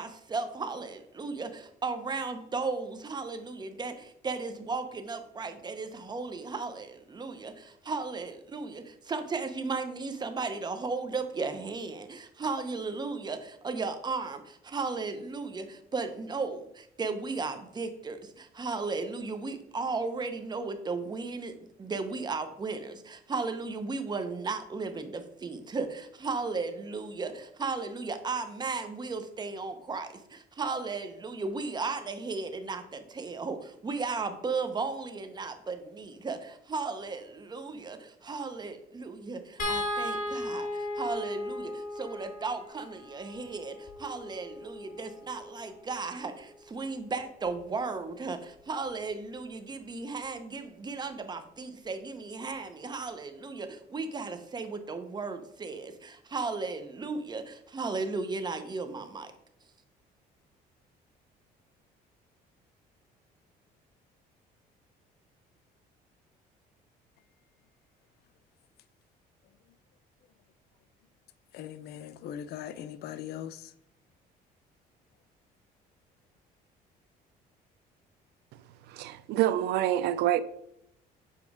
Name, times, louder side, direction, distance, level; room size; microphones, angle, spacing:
voice 1, 0.0-59.3, right 4 dB, 25° right, 0.8 m, -35 dB
sound 1, 39.6-45.9 47.4-47.6 48.0-48.1, left 1 dB, 55° left, 1.4 m, -36 dB
voice 2, 71.5-73.7, left 10 dB, 70° left, 0.5 m, -40 dB
voice 3, 78.9-80.4, right 12 dB, 80° right, 0.4 m, -26 dB
7.3 x 4.4 x 3.6 m
cardioid pair, 110°, 17 cm